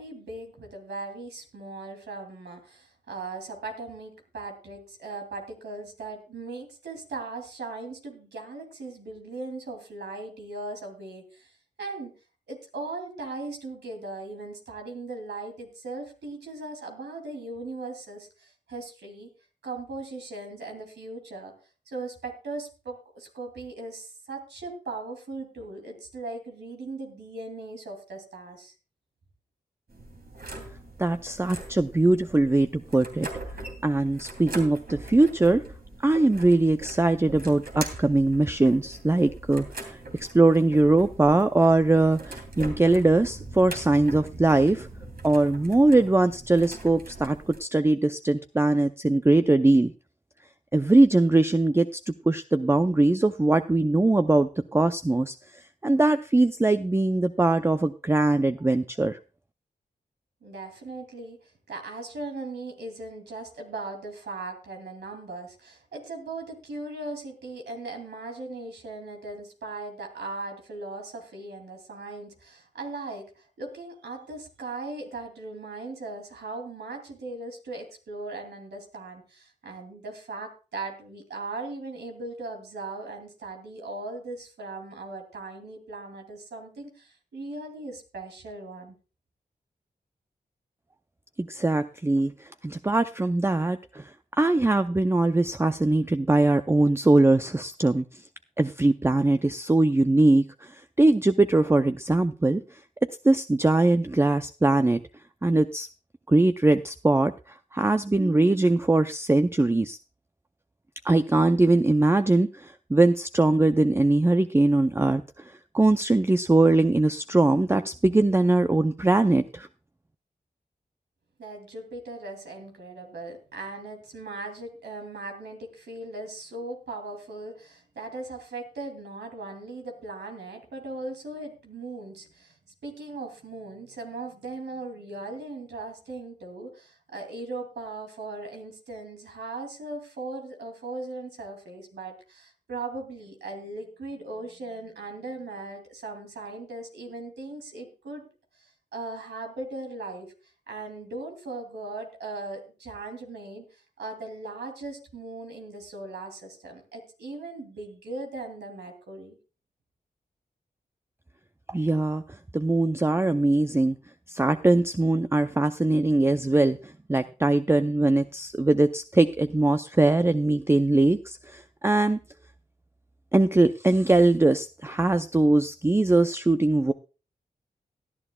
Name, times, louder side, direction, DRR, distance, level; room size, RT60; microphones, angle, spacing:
voice 1, 0.0-11.5 11.8-12.1 12.5-19.3 19.6-21.5 21.9-28.7 60.4-89.0 121.4-132.5 132.8-148.3 148.6-150.3 150.7-159.4, right 2 dB, 85° right, 4 dB, 2.7 m, -38 dB
sound 1, 29.9-47.6, right 2 dB, 60° right, 3.0 m, -41 dB
voice 2, 31.0-33.3 33.8-35.6 36.0-44.9 45.2-49.9 50.7-59.2 91.4-98.2 98.6-102.6 103.2-105.0 105.4-105.9 106.3-110.0 111.0-119.7 161.7-164.0 164.3-172.2 173.3-176.9, right 2 dB, 15° right, 9 dB, 0.5 m, -22 dB
18.0 x 11.0 x 2.3 m, 0.33 s
cardioid pair, 40°, 17 cm